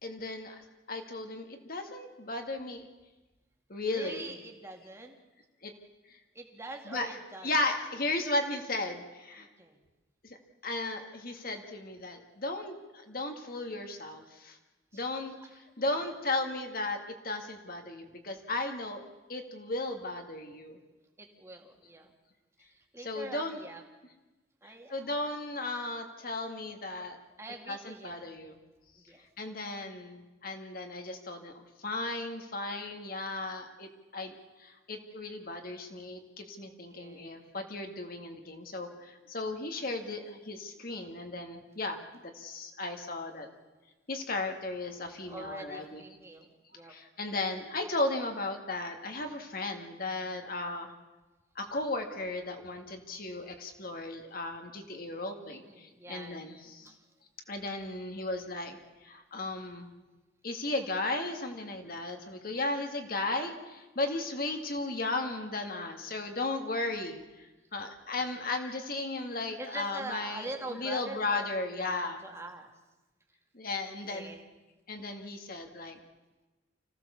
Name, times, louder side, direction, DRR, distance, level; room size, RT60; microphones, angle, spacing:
voice 1, 0.0-2.8 3.7-4.3 5.6-5.7 6.1-6.2 6.9-7.1 7.4-9.5 10.2-10.4 10.6-14.6 14.9-17.0 17.2-19.0 19.3-20.8 23.0-23.6 24.6-27.2 27.7-28.6 29.4-43.5 44.1-46.0 46.9-50.9 51.6-56.9 57.5-59.9 60.4-67.5 67.7-72.2 73.5-74.4 74.9-76.0, left 2 dB, 50° left, 4 dB, 2.2 m, -35 dB
voice 2, 3.9-5.2 6.3-7.5 9.4-9.8 14.9-15.1 15.4-15.5 15.9-16.1 21.2-22.1 22.7-23.8 24.6-25.0 27.4-28.3 29.0-29.2 36.9-37.5 45.0-46.9 55.4-56.4 56.8-56.9 69.6-71.5 71.7-72.7 73.9-74.5, right 2 dB, 15° right, 2 dB, 2.3 m, -44 dB
26.0 x 16.0 x 7.1 m, 1.1 s
head